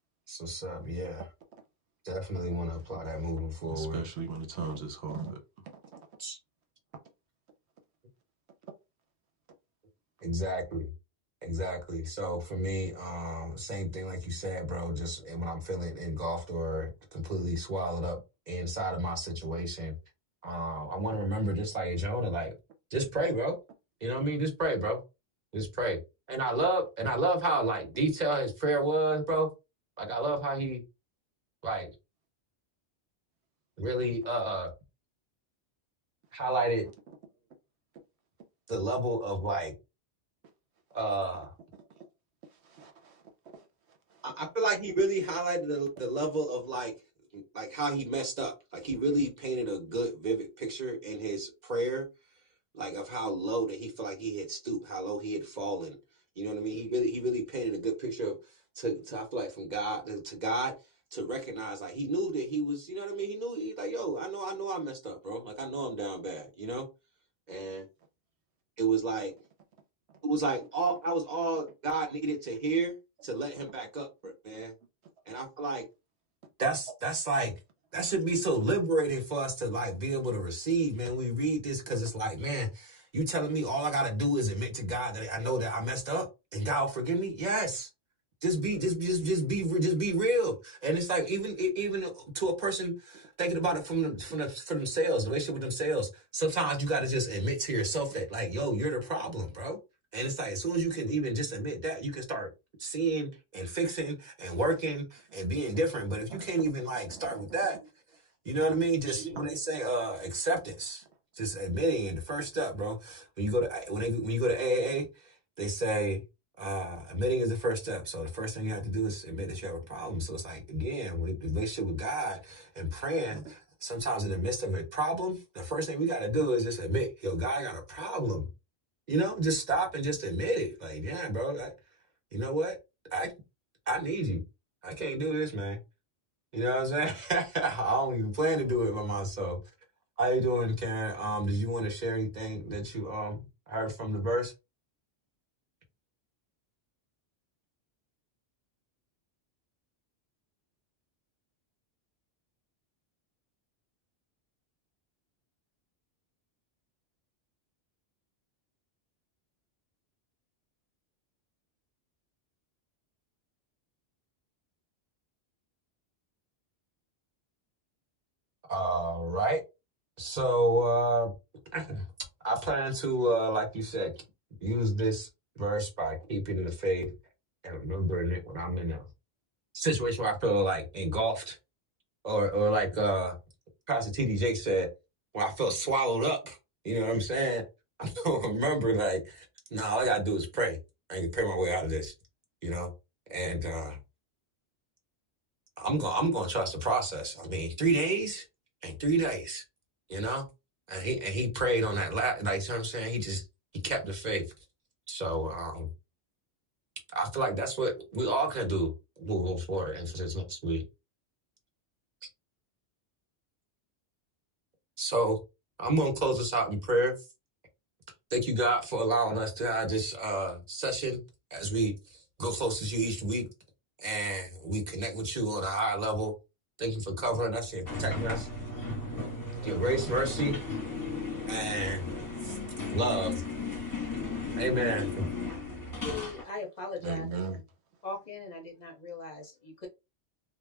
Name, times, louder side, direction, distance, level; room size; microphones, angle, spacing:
voice 1, 0.3-1.2 2.0-4.0 6.2-6.4 10.2-10.9 11.4-18.2 18.5-19.9 20.4-22.5 22.9-23.6 24.0-25.0 25.5-26.0 26.3-29.5 30.0-30.8 31.6-31.9 33.8-34.7 36.3-36.9 38.7-39.7 40.9-41.5 44.2-46.9 47.3-52.1 52.7-56.0 56.4-58.4 58.8-60.7 61.1-66.9 67.5-67.8 68.8-69.3 70.2-72.9 73.2-74.7 75.3-75.8 76.6-77.5 77.9-86.3 86.5-87.9 88.4-99.8 100.1-102.5 102.8-107.8 108.5-111.0 111.4-115.1 115.6-116.2 116.6-128.5 129.1-131.7 132.3-132.8 133.1-133.3 133.9-134.4 134.8-135.8 136.5-139.6 140.2-144.5 168.7-169.6 170.2-171.3 171.7-172.0 172.4-174.1 174.6-175.3 175.6-177.1 177.6-179.1 179.7-181.6 182.2-183.4 183.9-184.9 185.3-186.6 186.8-187.6 188.0-189.4 189.7-190.8 191.1-192.1 192.6-192.9 193.3-194.0 195.8-198.4 198.8-199.6 200.1-200.4 200.9-203.4 203.7-204.4 205.1-205.9 207.1-208.9 209.2-210.8 215.0-215.4 215.8-217.2 218.3-221.2 221.5-223.5 224.0-226.3 226.8-228.5 229.6-230.6 231.5-232.1 232.4-232.6 232.9-233.4 234.6-235.3, right 1 dB, 45° right, 0.8 m, -30 dB
voice 2, 3.7-5.4 5.9-6.0 36.8-36.9 41.7-41.9 42.5-43.2 43.5-44.3 105.6-105.7 106.3-106.5 107.1-107.4 109.1-109.4 123.3-123.5 237.0-237.6, right 5 dB, 80° right, 1.0 m, -38 dB
sound 1, 227.9-236.4, left 3 dB, 20° left, 1.0 m, -35 dB
voice 3, 236.0-237.2 238.0-239.9, left 3 dB, 50° left, 0.6 m, -39 dB
2.4 x 2.1 x 3.2 m
omnidirectional pair, 1.1 m